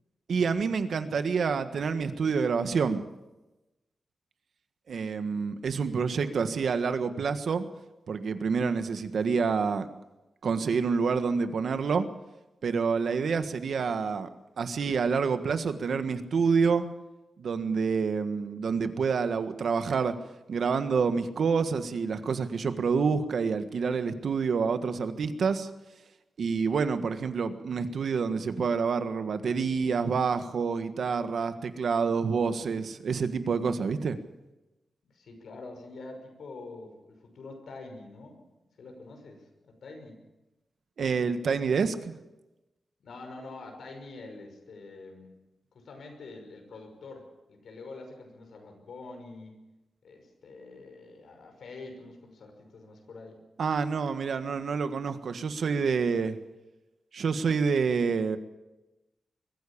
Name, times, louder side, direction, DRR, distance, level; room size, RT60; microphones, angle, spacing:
voice 1, 0.3-3.1 4.9-7.7 8.1-9.9 10.4-12.1 12.6-14.3 14.6-16.9 17.4-20.1 20.5-25.7 26.4-34.2 41.0-42.1 53.6-56.4 57.1-58.4, right 5 dB, 65° right, 10 dB, 1.5 m, -27 dB
voice 2, 35.1-38.4 38.8-40.2 43.0-45.4 45.7-49.5 50.0-53.4, left 3 dB, 75° left, 4 dB, 5.8 m, -46 dB
23.0 x 15.0 x 8.7 m, 1.0 s
wide cardioid pair, 155°, 0 cm